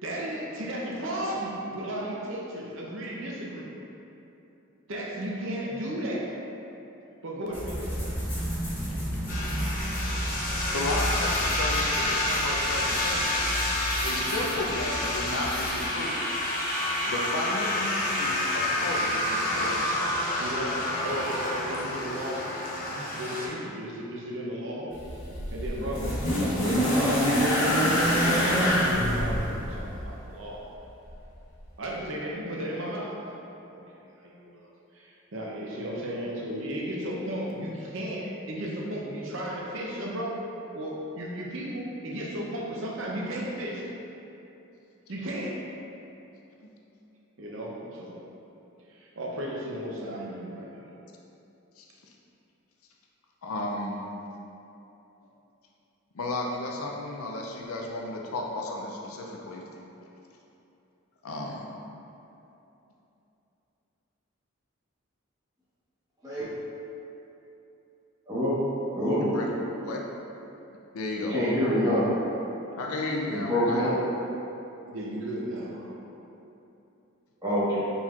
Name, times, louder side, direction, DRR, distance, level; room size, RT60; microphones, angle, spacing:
voice 1, 0.0-3.8 4.9-6.4 7.2-8.0 20.3-22.4 22.9-24.9 25.5-26.1 26.6-30.8 31.8-33.2 33.7-33.8 34.2-43.9 45.1-45.7 47.4-48.1 48.9-50.9 74.9-75.9, equal, 65° right, -4 dB, 0.6 m, -35 dB
sound 1, 7.5-15.9, equal, 10° left, 1.0 m, -33 dB
sound 2, 9.3-23.5, left 1 dB, 40° left, 0.6 m, -29 dB
voice 2, 10.6-13.3 14.0-16.2 17.0-19.8 46.6-46.7 51.8-51.9 53.4-54.0 56.1-59.6 61.2-61.7 69.2-69.5 69.8-70.0 70.9-71.3 72.8-73.9, left 2 dB, 90° left, -1 dB, 0.5 m, -33 dB
sound 3, 24.9-30.1 31.2-31.3, equal, 65° left, 1.3 m, -25 dB
voice 3, 68.9-69.3 71.2-72.0 73.3-73.9 77.4-77.8, equal, 15° right, -11 dB, 1.0 m, -25 dB
4.3 x 4.0 x 2.4 m, 2.9 s
head